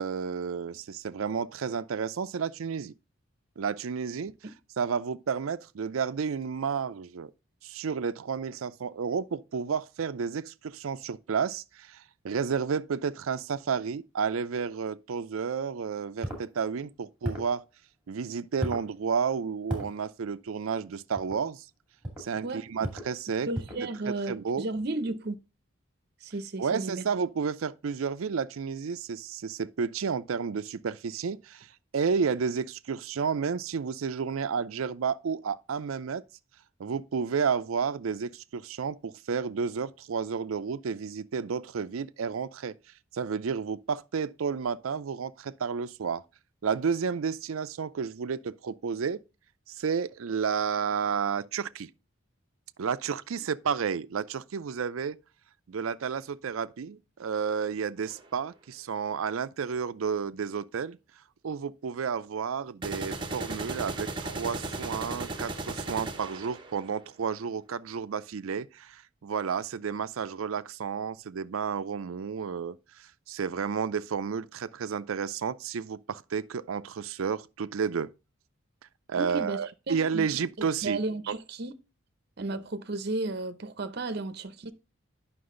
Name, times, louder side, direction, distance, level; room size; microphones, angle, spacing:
voice 1, 0.0-2.9 3.6-4.3 4.8-7.3 7.6-17.6 18.1-21.7 22.2-23.5 24.1-24.7 26.6-31.7 31.9-36.2 36.8-42.8 43.1-46.2 46.6-49.2 49.7-51.9 52.8-55.2 55.7-61.0 61.4-72.8 73.3-78.1 79.1-81.0 81.3-81.4, right 6 dB, 80° right, 0.5 m, -31 dB
sound 1, 16.2-16.5 17.2-17.6 18.6-18.9 19.7-19.9 21.2-21.4 22.0-22.3 22.8-23.1 23.5-23.9, equal, 5° right, 2.3 m, -34 dB
voice 2, 23.5-25.4 26.2-27.0 79.2-79.6 79.9-81.7 82.4-84.7, right 2 dB, 50° right, 0.7 m, -34 dB
sound 2, 58.1-58.2 62.8-67.0, right 2 dB, 20° right, 0.9 m, -36 dB
9.6 x 5.9 x 3.7 m
head